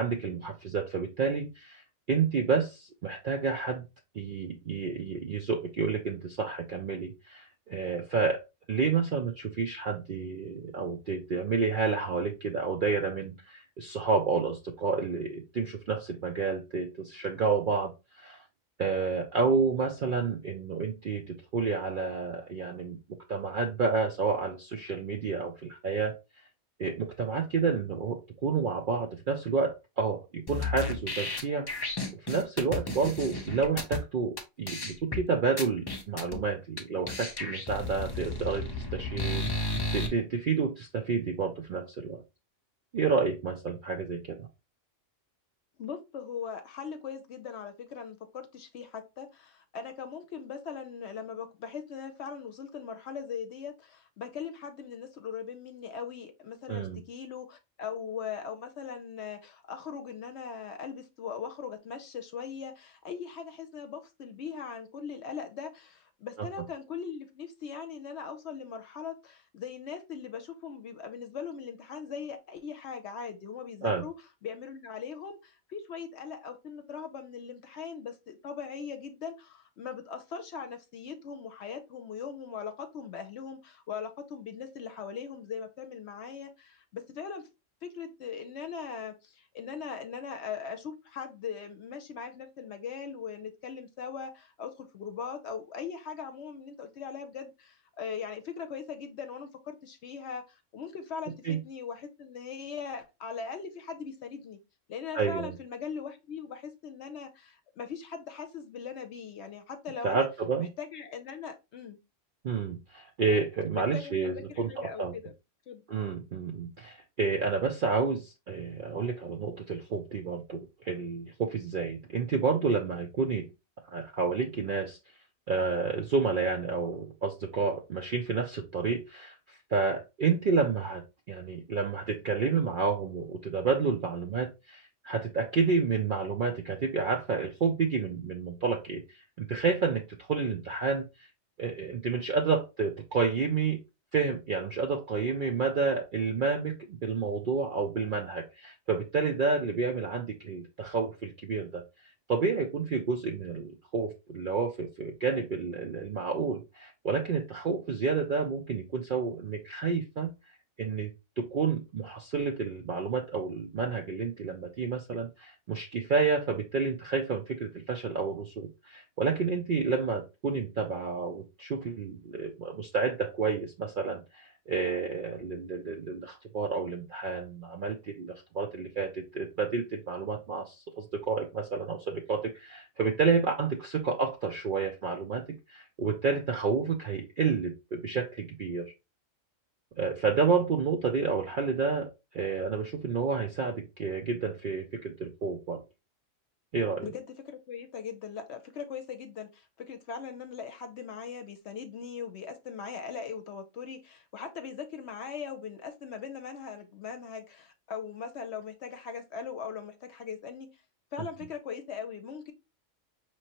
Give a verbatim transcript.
عندِك المحفزات، فبالتالي أنتِ بس محتاجة حد ي ي ي يزُقِّك، يقول لِك أنتِ صح كمّلي، آآ، فليه مثلًا ما تشوفيش حد ي أو ت تعملي هالة حواليك كده أو دايرة من الصحاب أو الأصدقاء اللي تمشوا في نفس المجال، ت تشجعوا بعض، آآ، أو مثلًا إنه أنتِ تدخلي على يعني مجتمعات بقى سواء على السوشيال ميديا أو في الحياة، آآ، مجتمعات كده إن هو تكونوا مع بعض في نفس الوقت آه، يكون حافز وتشجيع، وفي نفس الوقت برضه لو احتجتوا ي يكون في تبادل معلوماتي، لو احتجتِ مساعدة تقدري تستشيري، ت ت تفيدي وتستفيدي برضه في نفس الوقت. إيه رأيِك مثلًا في حاجة زي كده؟ بُص، هو حل كويس جدًا على فكرة، أنا ما فكّرتش فيه حتى. أنا كان ممكن مثلًا لمّا باك باحس إن أنا فعلًا وصلت لمرحلة زي ديّة، باكلّم حد من الناس القريبين منّي أوي، مثلًا إمم، أشتكي له أو أو مثلًا أخرج إن أنا ألبس و وأخرج أتمشى شوية، أي حاجة أحس إن أنا بافصل بيها عن كل القلق ده. بس أنا أها، كان كل اللي في نِفْسي يعني إن أنا أوصل لمرحلة زي الناس اللي باشوفهم بيبقى بالنسبة لهم الامتحان زي أي حاجة عادي، هُم فعلًا، بيذاكروا، بيعملوا اللي عليهم، في شوية قلق أو سِنّة رهبة من الامتحان بس طبيعية جدًا، ما بتأثّرش على نفسيتهم وحياتهم ويومهم وعلاقاتهم بأهلهم وعلاقاتهم بالناس اللي حواليهم زي ما بتعمل معايا. بس فعلًا فكرة إن أنا إن أنا إن أنا أ أشوف حد ماشي معايا في نفس المجال ونتكلّم سوا أو أدخل في جروبات أو أي حاجة عمومًا من اللي أنت قُلت لي عليها بجد، آآ يعني فكرة كويسة جدًا وأنا ما فكّرتش فيها، وممكن فعلًا بُصّي تفيدني وأحس إن هي على الأقل في حد بيساندني. لإن أنا فعلًا أيوه، في المجال لوحدي وباحس إن أنا ما فيش حد حاسس باللي أنا بيه، يعني حتى أنتِ لو أنا عارفة بقى محتاجة إن أنا إمم، إمم، آآ محتاجة معلش إن أنا إذا أذاكر كنت حاجة أو قطعتِك. كده. اتفضل. إمم، إمم، إمم. آآ أنا بس عاوز آآ أقول لِك على نقطة الخوف دي برضه، الخوف الزايد. أنتِ برضه لمّا هيكوني ح حواليكِ ناس آآ زُملا يعني أو أصدقاء ماشيين في نفس الطريق، فأنتِ لمّا هت يعني لمّا هتتكلمي معاهم وتتبادلوا المعلومات، هتتأكدي من معلوماتِك، هتبقي عارفة الخوف بييجي من من منطلق إيه. أنتِ خايفة إنِّك تدخلي الامتحان آآ أنتِ مش قادرة ت تقيّمي فهم يعني مش قادرة تقيّمي مدى إلمامِك بالموضوع أو بالمنهج، فبالتالي ده اللي بيعمل عندِك التخوُّف الكبير ده. طبيعي يكون في جزء من الخوف اللي هو في في جانب ال ال المعقول، ولكن التخوُّف الزيادة ده ممكن يكون سببه إنِّك خايفة إن تكون محصّلة المعلومات أو المنهج اللي أنتِ لمّّاتيه مثلًا مش كفاية، فبالتالي أنتِ خايفة من فكرة الفشل أو الرسوب. ولكن أنتِ لمّا تكوني متابعة وتشوفي ال مستعدة كويس مثلًا آآ لل لل للاختبار أو الامتحان، عملتِ الاختبارات اللي فاتت، اتبادلتِ المعلومات مع أص أصدقائِك مثلًا أو صديقاتِك، فبالتالي هيبقى عندِك ثقة أكتر شوية في معلوماتِك، وبالتالي تخوّفِك هيقل ب بشكل كبير. آآ فده برضه النقطة دي أو الحل ده آآ أنا باشوف إن هو هيساعدِك جدًا في فكرة الخوف برضه. إيه رأيِك؟ بجد فكرة كويسة جدًا، لأ، لأ، فكرة كويسة جدًا، فكرة فعلًا إن أنا ألاقي حد معايا بيساندني وبيقسّم معايا قلقي وتوتُّري، وحتى بيذاكر معايا وبنقسّم ما بيننا منهج منهج، أو مثلًا لو محتاجة حاجة أسأله أو لو محتاج حاجة يسألني، فعلًا اهم. فكرة كويسة أوي، ممكن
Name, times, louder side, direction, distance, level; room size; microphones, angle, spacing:
voice 1, 0.0-3.8 4.1-8.4 8.7-18.4 18.8-23.0 23.3-26.4 26.8-42.2 42.9-44.5 56.7-57.0 73.8-74.0 101.4-101.6 105.1-105.6 110.0-110.7 112.4-115.1 115.9-123.5 123.9-125.0 125.5-141.3 141.6-143.8 144.1-151.8 152.3-160.3 160.8-161.1 161.4-188.9 190.0-195.8 196.7-197.1, right 5 dB, 55° right, 0.6 m, -30 dB
sound 1, 30.5-34.0 34.4-34.5 34.7-35.2 35.6-36.4 36.8-36.9 37.1-40.1, left 2 dB, 30° left, 0.5 m, -33 dB
voice 2, 45.8-74.1 74.4-87.5 87.8-104.6 104.9-110.3 110.6-112.0 113.7-115.3 115.7-115.8 197.0-210.7 211.1-212.5, left 6 dB, 65° left, 0.9 m, -40 dB
5.2 x 3.0 x 2.8 m
omnidirectional pair, 1.3 m